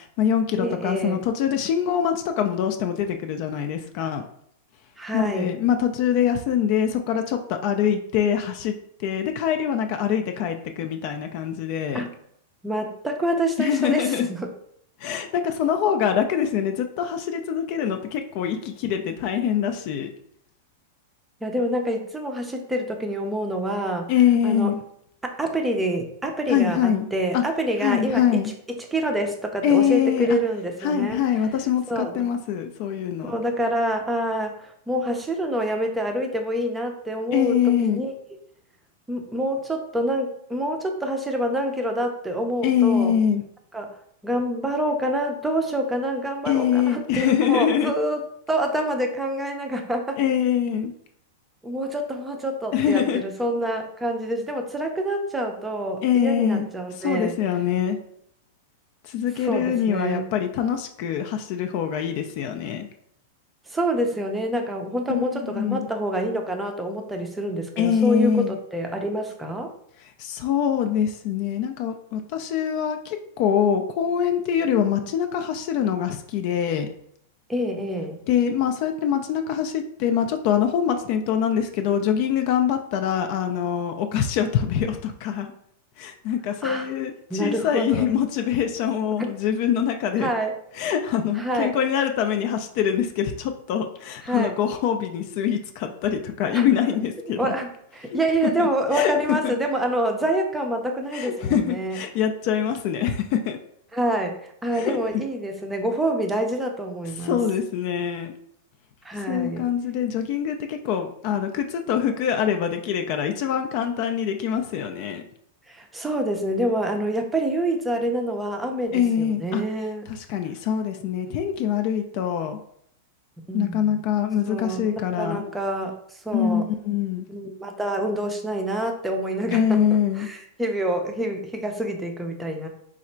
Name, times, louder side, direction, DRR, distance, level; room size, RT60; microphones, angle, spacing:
voice 1, 0.0-4.2 5.1-8.7 9.0-12.1 13.6-14.3 15.0-20.1 24.1-24.8 26.5-27.1 27.3-27.4 27.8-28.5 29.6-30.4 30.8-33.3 37.3-38.0 42.6-43.4 46.4-47.9 50.2-50.9 52.7-53.2 56.0-56.7 57.0-58.0 59.0-62.9 65.1-65.9 67.8-68.5 70.2-76.9 78.3-85.5 86.0-90.3 90.8-97.5 98.1-99.5 101.1-103.6 104.7-105.0 107.2-108.3 109.3-115.2 118.9-119.6 120.1-122.6 123.5-125.4 126.3-127.3 129.5-130.3, left 9 dB, 45° left, 6 dB, 0.4 m, -24 dB
voice 2, 0.6-1.2 5.0-5.5 11.9-12.1 12.6-14.5 21.4-24.1 24.4-24.8 25.2-28.2 28.8-31.2 31.9-32.3 33.2-38.1 39.1-43.1 43.7-43.9 44.2-48.2 48.5-50.2 51.6-57.3 59.4-60.2 63.7-69.7 77.5-78.2 86.6-86.9 87.3-88.1 90.2-90.5 91.4-91.7 94.2-94.5 96.5-96.7 97.4-102.0 103.9-107.4 109.0-109.6 115.7-120.1 123.4-124.0 124.4-125.9 126.2-126.7 127.3-129.8 130.2-132.7, right 1 dB, 10° right, 3 dB, 0.5 m, -27 dB
4.1 x 2.4 x 4.3 m, 0.70 s
supercardioid pair, 150°, 0 cm